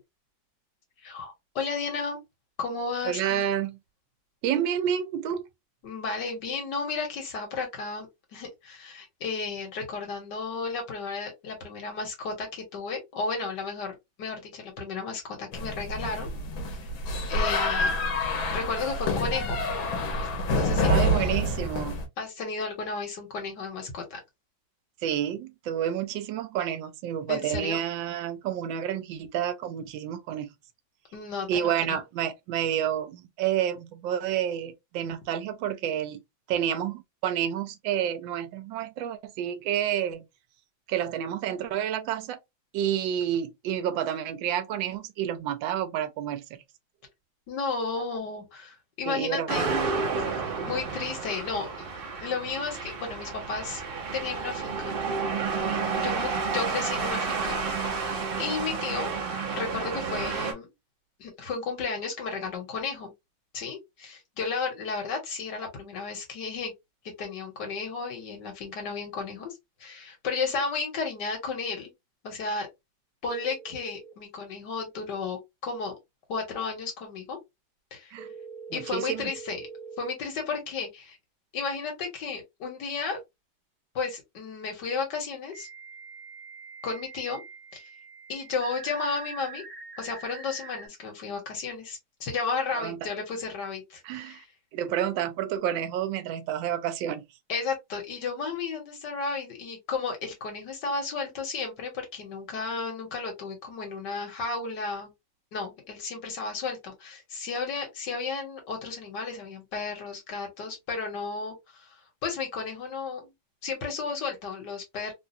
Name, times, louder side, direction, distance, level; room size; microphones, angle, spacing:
voice 1, 1.0-2.2 2.6-3.5 5.8-16.3 16.7-16.9 17.3-18.0 18.5-19.6 20.5-21.4 22.2-24.2 27.3-27.8 31.1-32.0 47.5-49.7 50.6-51.9 52.2-53.8 54.1-55.0 55.9-59.1 59.5-60.7 61.2-63.1 63.5-66.7 67.2-69.6 69.8-71.9 72.2-72.7 73.2-75.9 76.3-77.4 77.9-78.2 78.7-79.7 80.0-81.2 81.5-83.2 84.0-85.7 86.8-87.4 87.7-87.9 88.3-89.6 90.0-94.5 97.5-105.1 105.5-113.3 113.6-115.1, left 4 dB, 65° left, 1.8 m, -33 dB
voice 2, 3.0-3.8 4.4-5.4 20.9-22.0 25.0-30.5 31.5-36.2 36.5-40.2 40.9-42.4 42.7-46.6 49.1-49.7 78.1-78.3 78.7-79.3 92.8-93.1 94.0-94.4 94.7-97.2, right 10 dB, 80° right, 1.3 m, -29 dB
sound 1, 15.5-22.1, left 1 dB, 85° left, 1.7 m, -27 dB
sound 2, 49.5-60.5, right 4 dB, 55° right, 0.6 m, -30 dB
sound 3, 73.2-74.1 78.2-80.1 82.8-82.9 85.5-90.9, right 5 dB, 30° right, 1.2 m, -44 dB
3.7 x 2.3 x 2.5 m
omnidirectional pair, 2.1 m